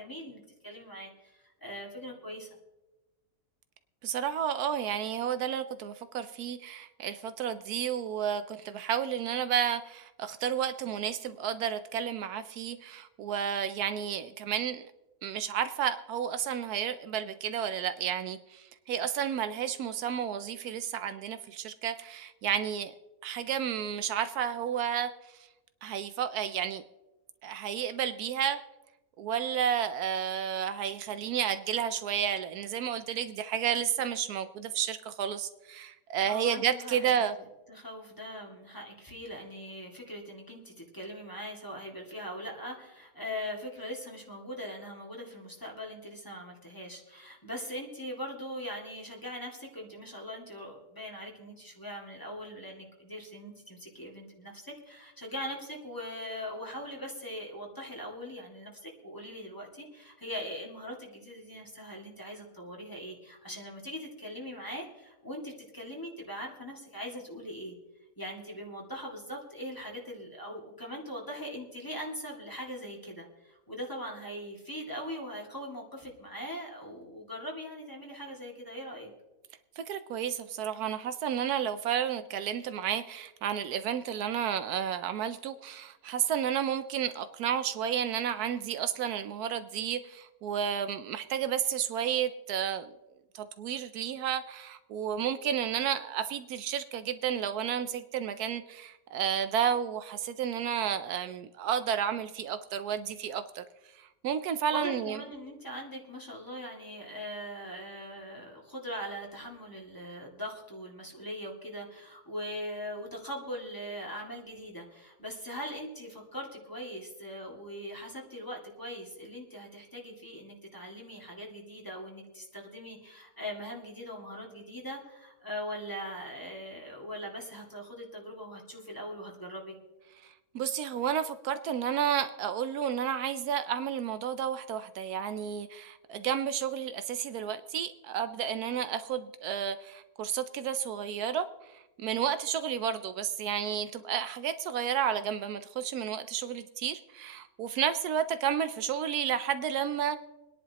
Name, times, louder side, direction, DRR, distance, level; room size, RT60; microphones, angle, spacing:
voice 1, 0.0-2.5 36.2-37.2 37.7-67.7 68.2-79.1 104.7-129.8, equal, 15° left, -1 dB, 2.1 m, -41 dB
voice 2, 4.0-14.9 15.2-22.9 23.2-25.4 25.8-26.8 27.4-28.6 29.2-37.4 79.8-92.9 93.3-103.6 103.9-105.2 130.2-150.2, right 9 dB, 80° right, 11 dB, 1.1 m, -31 dB
26.5 x 10.5 x 2.9 m, 1.0 s
omnidirectional pair, 1.6 m